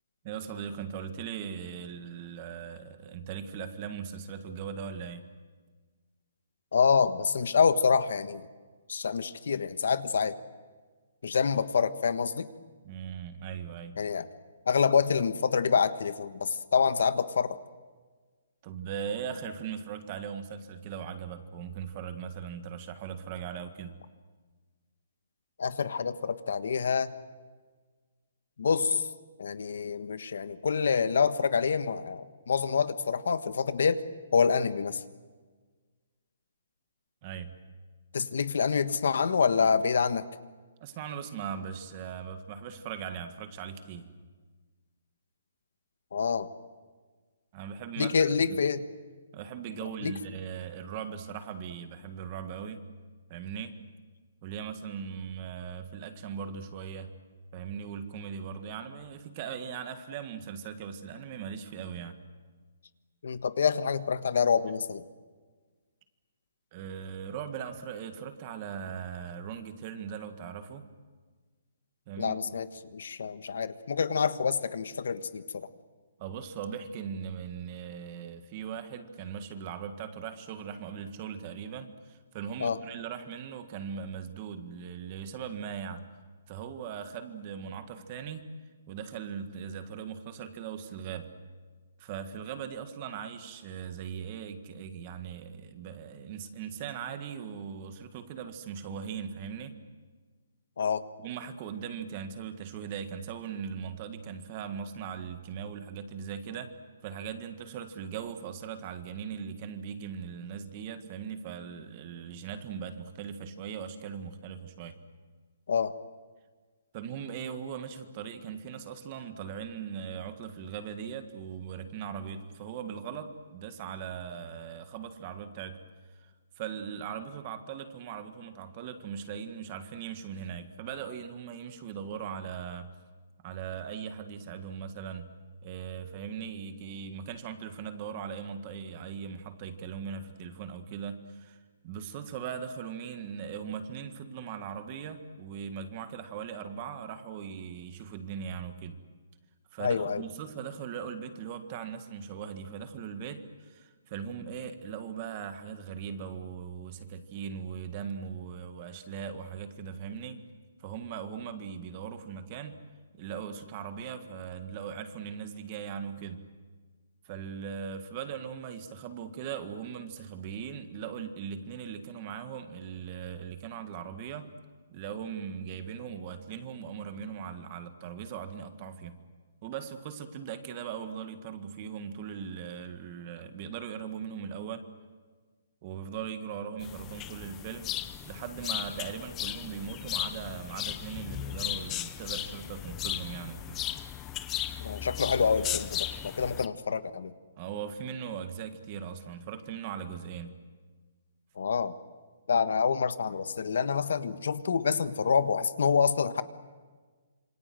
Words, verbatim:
يا صديقي، انت قلت لي ال... انت ليك في الافلام والمسلسلات والجو ده ولا ايه؟ اه بس مش قوي بصراحة يعني. مش مش كتير يعني، ساعات وساعات. مش دايما بتفرج، فاهم قصدي؟ امم ايوه ايوه. يعني اغلب وقت الفترة دي بقى على التليفون، بس طبعا ساعات بتفرج. طب ايه اخر فيلم اتفرجت عليه او مسلسل كده وعجبك وممكن نتفرج مثلا ترشحه لي اتفرج عليه او كده؟ اخر حاجة اتفرجت عليها، بص يعني مش يعني كل اللي أنا بتفرج عليه م- معظم الوقت بصراحة في الفترة ديت هو الانمي مثلا. ايوه. تس... ليك في الانمي، تسمع عنه ولا بعيد عنك؟ اسمع عنه بس ما بس ما بحبش اتفرج عليه، يعني ما اتفرجش عليه كتير. اه. انا بحب ليك إيه- مثلا، ليك في ايه؟ بحب الجو ليك ال- في... الرعب الصراحه، بي... بحب الرعب قوي. فاهمني؟ وليا مثلا آه، في الاكشن برضو شويه. فاهمني؟ والكوميدي برضو يعني في ك... يعني افلام ومسلسلات كده، بس الانمي ماليش فيه قوي يعني. مم، طب ايه اخر حاجة اتفرجت عليها رعب مثلا؟ آه، رعب، لا اتفرج- اتفرجت على رونج تيرن ده لو تعرفه. لا ما فاهمني؟ سمعتش، مش مش عارف، ممكن اكون عارفه بس لكن مش فاكر الاسم بصراحة. فبص، هو بيحكي ان ان آه، في واحد كان ماشي بالعربيه بتاعته رايح شغل، رايح مقابل الشغل تقريبا. فالمهم الطريق اه. اللي راح منه كان م- مسدود ل- لسبب ما يعني. فهو خد منعطف تاني ودخل زي طريق مختصر كده وسط الغابه. ففي الغابة دي أصلا عايش آه، زي إيه ك- يعني ب- إنس- إنسان عادي وأسرته كده بس مشوهين. فاهمني؟ اه. هم حكوا قدام كان سبب التشويه ده إيه؟ كان سبب ان المنطقه دي كان فيها مصنع الكيماوي والحاجات اللي زي كده، فالحاجات دي انتشرت في الجو فاثرت على الجنين اللي كان بيجي من الناس ديت. فاهمني؟ فالجيناتهم بقت مختلفه شويه واشكالهم مختلفه شويه. اه. فالمهم ايه، وهو ماشي في الطريق كان في ناس اصلا طالعين آه، عطله في الغابه ديت وراكنين عربيته، فهو بالغلط داس على خبط في العربيه بتاعته. فالعربيته اتعطلت وهم عربيتهم اتعطلت ومش لاقيين، مش عارفين يمشوا من هناك. فبدأوا ان هم يمشوا يدوروا على على اي حد يساعدهم مثلا. آه، فاهمني؟ يجي- ما كانش معاهم تليفونات، دوروا على اي منطقه، اي محطه يتكلموا منها في التليفون او كده. بالصدفه بقى دخلوا مين، هما اتنين فضلوا مع العربيه ومجموعه كده حوالي اربعه راحوا يشوفوا الدنيا يعني وكده. ايوه فدخلوا ايوه. بالصدفة، دخلوا لقوا البيت اللي هو بتاع الناس المشوهة دي، فدخلوا البيت. فالمهم ايه، لقوا بقى حاجات غريبة و- وسكاكين ودم و- وأشلاء وحاجات كده. فاهمني؟ فهم وهم بي- بيدوروا في المكان لقوا صوت عربية، فلقوا عرفوا إن الناس دي جاية يعني وكده. فال... فبدأوا إن هم يستخبوا كده، وهم مستخبيين لقوا ال- الاتنين اللي كانوا معاهم ال- اللي كانوا عند العربية. لقوهم جايبينهم وقاتلينهم وقاموا رامينهم على على الترابيزة وقاعدين يقطعوا فيهم. وبس القصة بتبدأ كده بقى، ويفضلوا يطاردوا فيهم طول ال... ال... بيقدروا يقربوا منهم الأول، وبيفضلوا يجروا وراهم يطاردوهم طول الفيلم لحد ما تقريبا كلهم بيموتوا ما عدا ما عدا اتنين اللي بيقدروا تقدر الشرطة تنقذهم يعني وكده. آه، شكله حلو قوي الفيلم ده، لو كده ممكن اتفرج عليه. هو في منه أجزاء كتير أصلا، اتفرجت منه على جزئين. اه. لا انا اول مره اسمع عنه، بس اللي انا مثلا شفته مثلا في الرعب وحسيت ان هو اصلا حق.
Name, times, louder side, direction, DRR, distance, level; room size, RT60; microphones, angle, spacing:
voice 1, 0.2-5.3 12.8-14.0 18.6-24.0 37.2-37.6 40.8-44.1 47.5-48.3 49.3-52.8 53.3-53.8 54.4-57.1 57.5-62.2 66.7-70.9 72.1-72.3 76.2-86.1 86.5-88.5 88.9-91.3 92.0-99.8 101.2-106.7 107.0-115.0 116.9-125.8 126.2-126.3 126.6-132.9 133.4-135.3 135.6-141.6 141.8-149.0 149.7-160.4 160.8-162.8 163.1-166.4 167.2-174.5 174.9-179.2 179.6-184.9 185.8-187.9 188.2-193.9 197.6-200.6, right 7 dB, 30° right, 9 dB, 1.7 m, -39 dB
voice 2, 6.7-8.5 8.9-10.4 11.2-12.5 14.0-14.3 14.7-17.6 25.6-27.1 28.6-29.0 29.4-34.0 34.3-35.0 38.1-40.2 46.1-46.5 48.0-48.8 50.0-50.1 63.2-65.0 72.2-75.7 82.6-82.8 100.8-101.0 115.7-115.9 149.8-150.2 194.8-197.3 201.6-201.9 202.5-206.4, left 6 dB, 70° left, 12 dB, 1.4 m, -27 dB
sound 1, 186.8-196.7, left 13 dB, 15° left, 0.8 m, -36 dB
27.0 x 25.0 x 7.8 m, 1.4 s
hypercardioid pair, 170°, 0 cm